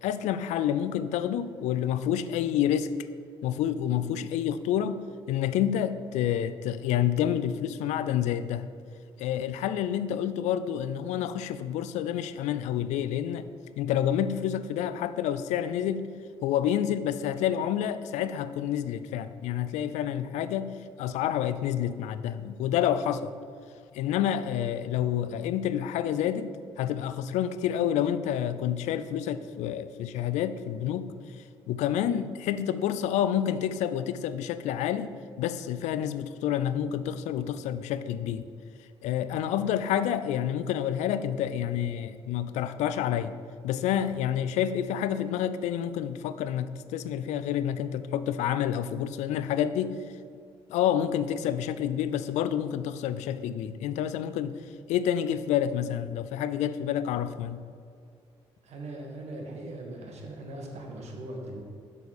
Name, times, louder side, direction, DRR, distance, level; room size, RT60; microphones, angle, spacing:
voice 1, 0.0-2.9 3.4-8.7 9.2-13.4 13.8-16.1 16.4-23.3 23.9-31.1 31.7-38.5 39.0-43.3 43.6-50.0 50.7-54.6 54.9-57.6, left 10 dB, 85° left, 13 dB, 0.4 m, -28 dB
voice 2, 58.6-61.6, right 1 dB, 70° right, 1 dB, 1.6 m, -40 dB
7.0 x 4.2 x 6.5 m, 2.3 s
supercardioid pair, 65°, 12 cm